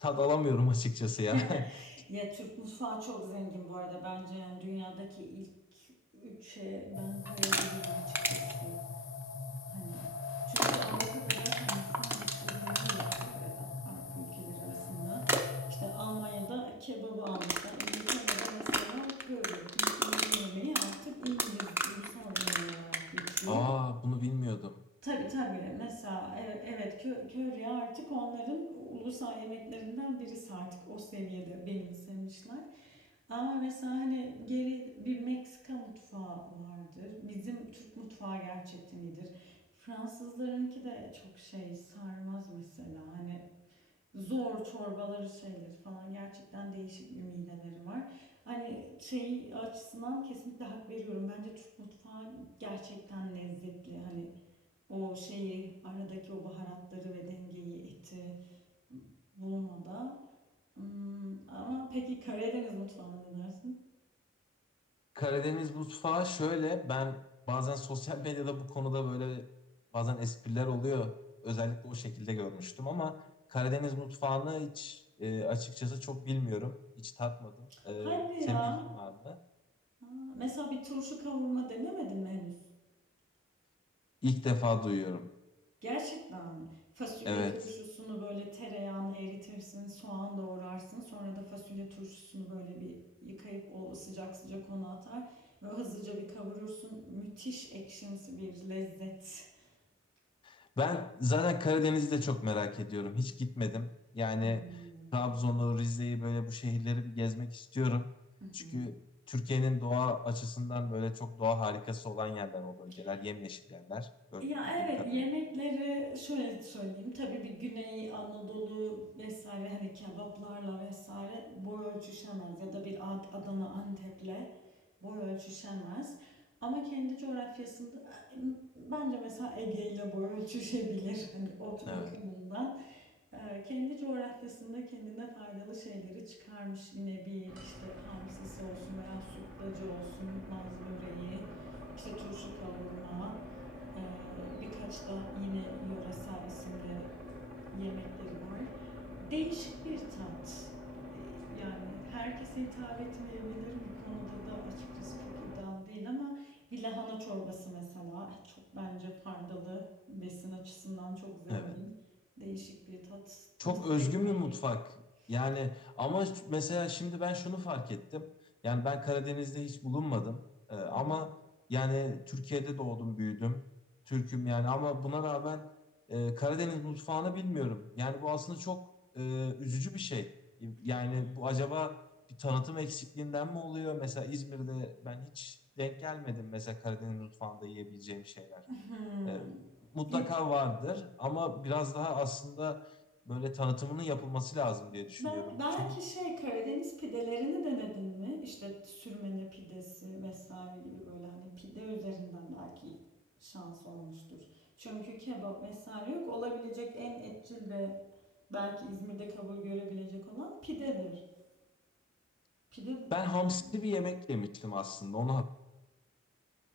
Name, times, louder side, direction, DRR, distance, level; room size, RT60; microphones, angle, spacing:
voice 1, 0.0-1.6 10.8-10.9 23.5-24.8 65.2-67.2 67.5-69.5 69.9-73.2 73.5-78.2 78.5-79.4 84.2-85.3 87.3-87.7 100.4-104.7 105.1-108.1 108.5-109.0 109.3-114.5 114.8-114.9 131.9-132.2 161.5-161.8 163.6-165.0 165.3-168.3 168.6-170.4 170.7-171.4 171.7-173.6 174.1-175.7 176.1-178.8 179.1-180.3 180.6-182.0 182.3-188.6 189.3-189.5 189.9-193.0 193.3-195.4 195.8-195.9 213.1-215.4, left 3 dB, 25° left, 11 dB, 0.3 m, -34 dB
voice 2, 1.3-5.9 6.1-8.8 9.7-10.1 10.5-23.6 25.0-43.4 44.1-54.3 54.9-58.5 58.9-59.1 59.3-60.2 60.8-63.8 78.0-78.8 80.0-82.6 85.8-99.7 104.4-105.1 108.4-108.9 114.4-124.5 125.0-143.6 143.9-147.2 147.7-148.9 149.2-150.7 151.1-161.9 162.4-164.4 170.9-171.1 180.8-180.9 188.7-189.6 190.1-190.2 195.2-203.0 203.4-208.0 208.5-211.2 212.7-213.1 213.6-213.8, equal, 75° right, -4 dB, 3.1 m, -41 dB
sound 1, 6.9-16.5, left 4 dB, 75° left, 0.7 m, -40 dB
sound 2, 7.3-7.9 8.2-8.5 10.6-13.2 15.2-15.4 17.3-23.5, right 1 dB, 10° right, 0.6 m, -32 dB
sound 3, 137.5-155.6, left 1 dB, 45° right, 2.4 m, -47 dB
15.0 x 5.5 x 3.1 m, 1.1 s
head